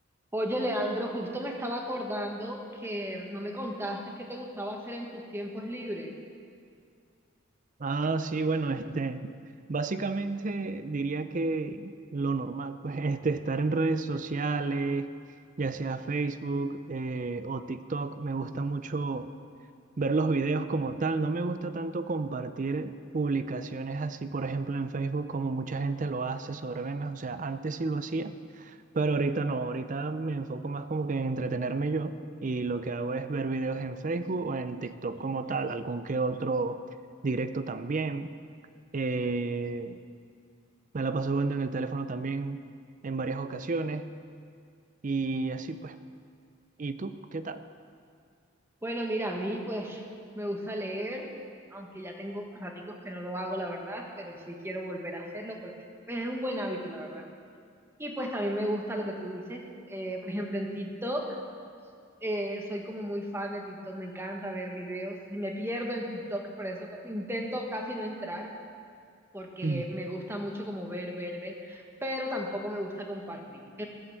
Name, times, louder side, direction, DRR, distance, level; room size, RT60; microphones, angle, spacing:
voice 1, 0.3-6.1 48.8-50.0 50.3-51.3 51.7-55.7 56.1-57.2 58.0-61.4 62.2-68.5 69.3-73.8, equal, 10° right, 1 dB, 1.4 m, -34 dB
voice 2, 7.8-9.3 9.7-15.1 15.6-19.3 20.0-28.3 28.6-32.1 32.4-36.8 37.2-38.3 38.9-40.0 40.9-42.6 43.0-44.1 45.0-45.9 46.8-47.6 69.6-69.8, right 3 dB, 40° right, 11 dB, 0.5 m, -31 dB
15.5 x 8.0 x 7.6 m, 2.3 s
head